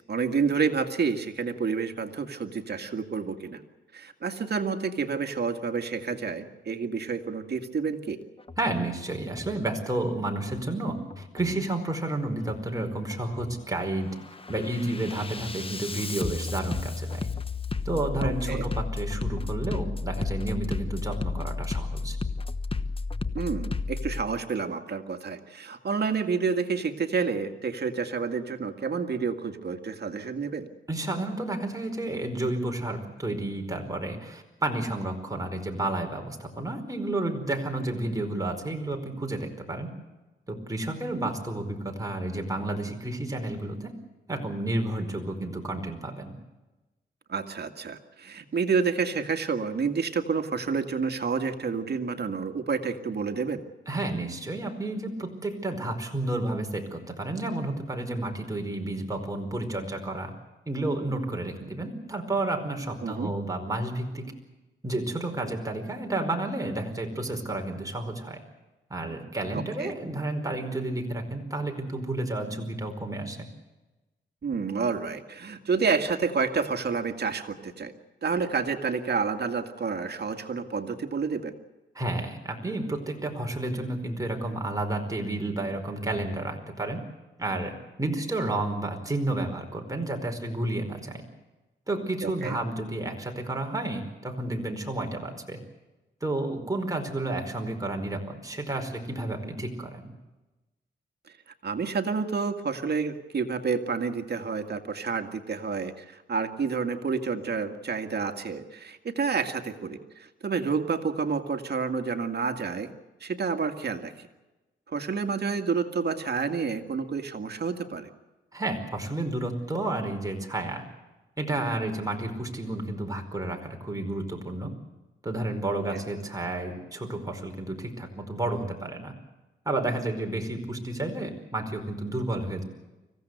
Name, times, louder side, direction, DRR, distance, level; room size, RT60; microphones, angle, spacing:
voice 1, 0.1-3.6 3.9-8.2 18.2-18.7 23.3-30.7 41.1-41.3 47.3-53.6 63.0-63.3 69.5-69.9 74.4-77.9 78.2-81.5 92.2-92.6 101.6-112.9 113.2-114.3 114.9-118.1, right 5 dB, 55° right, 6 dB, 2.0 m, -29 dB
Bass drum, 8.4-8.6 9.1-9.6 10.4-10.6 11.1-11.6 12.4-12.6 13.1-13.6 14.0-24.2, left 3 dB, 30° left, 1.1 m, -33 dB
voice 2, 8.6-14.1 14.5-17.3 17.8-22.2 30.9-39.9 40.5-43.9 44.3-46.4 53.9-60.3 60.7-64.2 64.8-68.4 68.9-73.5 81.9-87.0 87.4-91.2 91.9-95.6 96.2-100.1 118.5-120.8 121.4-124.7 125.2-129.1 129.6-132.6, right 2 dB, 15° right, 3 dB, 4.8 m, -31 dB
25.0 x 16.0 x 8.0 m, 1.1 s
cardioid pair, 80°, 20 cm